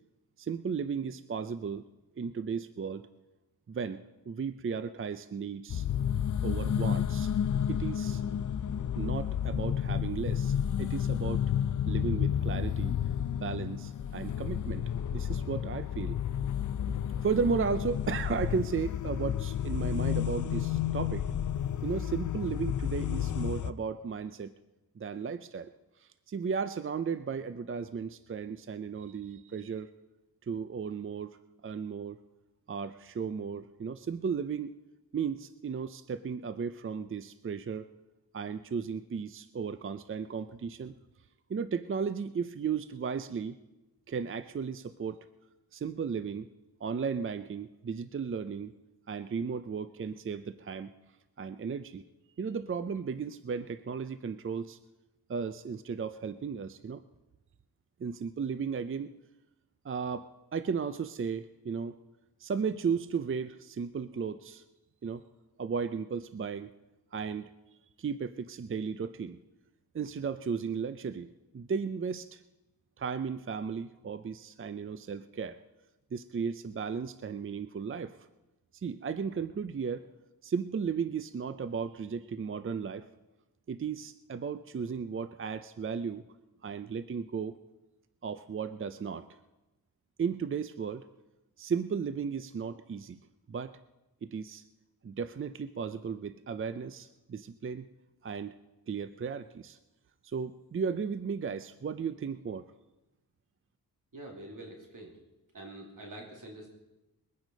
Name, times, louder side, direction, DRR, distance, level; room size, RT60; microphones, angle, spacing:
voice 1, 0.4-1.8 2.2-3.1 3.7-5.9 6.4-7.3 7.7-8.2 9.0-11.4 11.9-13.0 13.4-16.2 17.2-21.3 21.8-24.5 25.0-25.7 26.0-29.9 30.4-31.4 31.6-32.2 32.7-34.7 35.1-37.9 38.3-40.9 41.5-43.6 44.1-45.2 45.7-46.5 46.8-48.7 49.1-50.9 51.4-52.0 52.4-54.8 55.3-57.0 58.0-59.1 59.8-62.0 62.4-64.6 65.0-65.2 65.6-66.7 67.1-67.5 68.0-69.4 69.9-71.3 71.5-72.4 73.0-75.6 76.1-78.3 78.7-80.0 80.4-83.1 83.7-86.2 86.6-87.6 88.2-89.3 90.2-91.1 91.6-93.2 93.5-93.8 94.2-94.6 95.0-97.9 98.2-98.5 98.9-99.8 100.2-102.7, right 6 dB, 35° right, 12 dB, 0.5 m, -35 dB
sound 1, 5.7-23.7, left 9 dB, 55° left, 0.6 m, -31 dB
voice 2, 104.1-105.1 105.5-106.7, right 1 dB, 60° right, 0 dB, 2.7 m, -45 dB
22.0 x 9.0 x 5.3 m, 1.0 s
wide cardioid pair, 100°, 37 cm